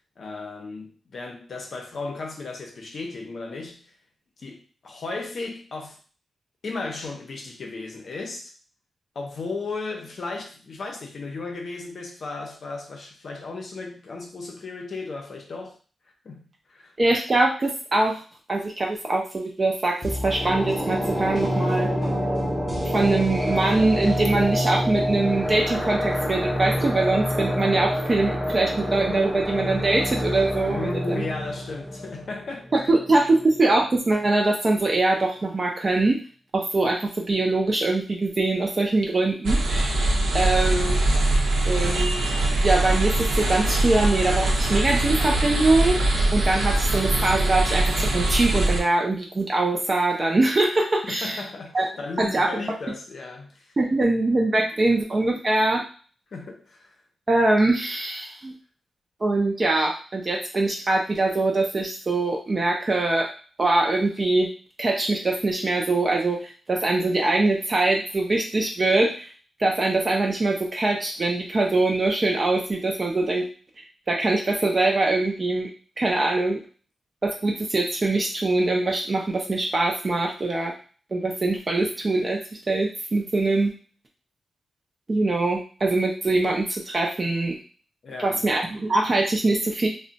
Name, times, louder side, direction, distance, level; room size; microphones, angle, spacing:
voice 1, 0.2-3.9 4.4-6.0 6.6-8.5 9.1-15.8 16.2-16.9 30.7-32.9 51.1-53.7 54.5-55.0 56.3-56.9 88.0-88.4, left 3 dB, 50° left, 0.7 m, -35 dB
voice 2, 17.0-18.2 18.5-21.9 22.9-31.2 32.9-36.2 36.5-40.0 40.3-41.0 41.7-42.2 42.6-46.0 46.3-51.4 51.7-51.9 52.2-52.5 53.8-55.8 57.3-58.5 59.2-63.3 63.6-64.5 64.8-69.3 69.6-73.5 73.8-75.7 76.0-76.6 77.2-80.7 81.1-82.4 82.7-83.7 85.1-87.6 88.2-89.9, right 2 dB, 30° right, 0.5 m, -23 dB
sound 1, 20.0-33.1 33.4-33.5, equal, 5° left, 0.7 m, -27 dB
sound 2, 39.4-48.8, right 2 dB, 85° right, 0.7 m, -22 dB
2.3 x 2.1 x 3.8 m
wide cardioid pair, 170°, 0 cm